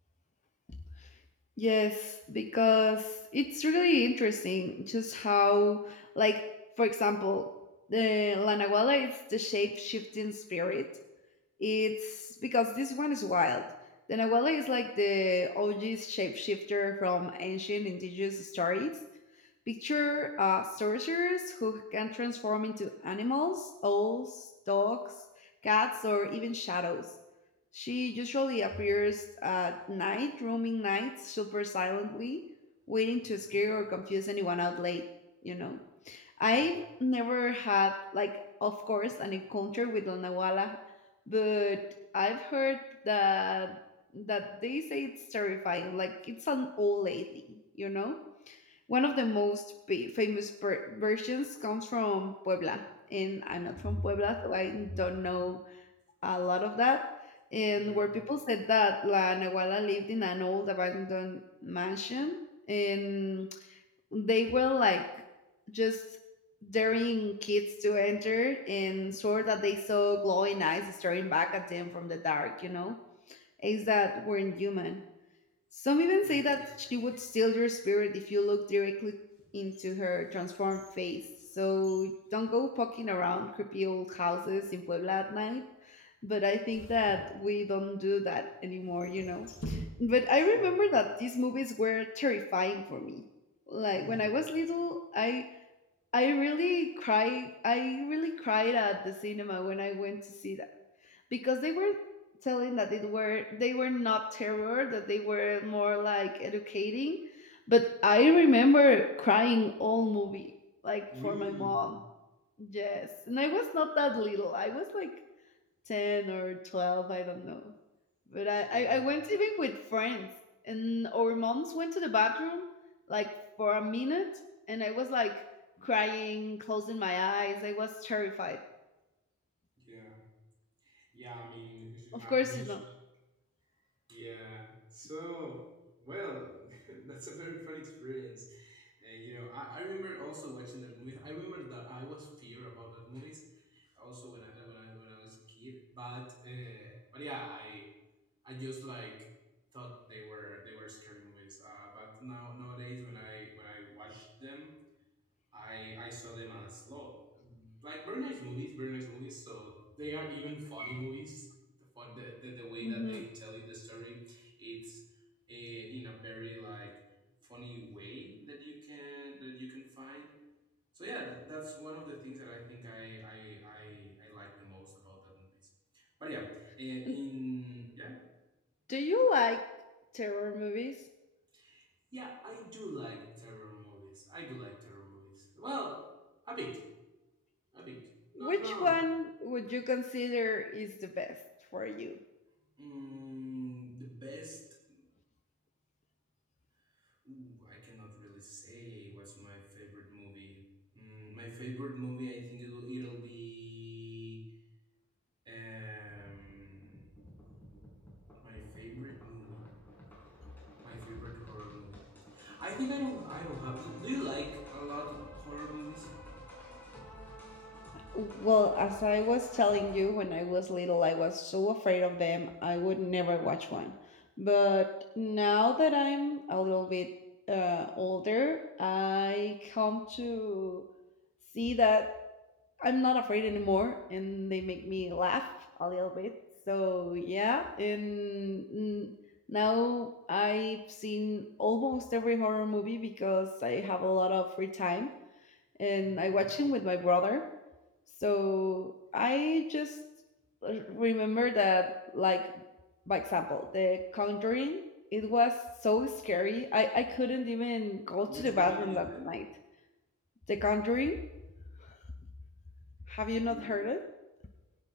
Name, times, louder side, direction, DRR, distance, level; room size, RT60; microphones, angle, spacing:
voice 1, 1.6-6.4 6.8-7.5 7.9-10.9 11.6-13.6 14.1-18.9 19.7-25.0 25.6-27.1 27.7-32.4 32.9-35.0 35.4-38.3 38.6-40.8 41.3-41.8 42.1-42.8 43.0-43.8 44.1-48.1 48.5-48.6 48.9-52.8 53.1-55.7 56.2-57.0 57.5-62.4 62.7-63.8 64.1-65.0 65.7-66.2 66.6-72.9 73.3-75.0 75.7-79.1 79.5-81.2 81.5-93.2 93.7-95.4 96.1-100.7 101.3-102.0 102.4-110.5 110.8-112.0 112.6-115.1 115.9-117.7 118.3-120.3 120.6-122.7 123.1-123.3 123.6-124.3 124.7-125.3 125.8-128.6 132.1-132.8 162.8-163.2 177.1-177.2 178.9-179.6 180.1-181.0 188.4-191.4 191.7-192.2 218.1-224.9 225.2-227.1 227.5-230.8 231.5-232.1 232.8-235.5 235.8-236.3 236.7-239.1 239.5-245.1 245.8-247.4 248.2-250.0 250.6-252.5 253.1-254.8 255.1-259.4 260.5-261.2 261.8-262.0 263.1-264.0, left 3 dB, 35° left, 7 dB, 0.8 m, -30 dB
voice 2, 57.7-58.1 76.2-76.5 90.5-90.7 93.9-94.2 111.1-111.8 118.6-119.1 129.8-130.2 130.8-132.7 134.1-135.6 136.0-143.4 143.7-147.9 148.4-149.2 149.7-154.7 155.5-161.5 162.0-165.0 165.5-166.9 167.5-170.3 170.9-175.5 175.9-178.2 181.5-186.0 186.4-186.8 187.7-188.0 188.3-188.9 192.8-194.6 194.9-195.0 197.2-200.6 200.9-204.5 205.4-207.1 208.4-209.6 210.8-212.0 212.3-216.1 246.0-246.6 258.2-259.3 263.5-263.8, equal, 20° right, -1 dB, 4.8 m, -44 dB
sound 1, 76.3-78.0 78.6-78.8 79.3-83.1 83.4-83.5 84.3-84.7 86.7-88.0 88.8-90.4 90.6-90.7, equal, 80° left, 3.8 m, -48 dB
sound 2, 206.0-220.0, equal, 10° left, 6.7 m, -51 dB
18.0 x 17.5 x 4.2 m, 1.0 s
head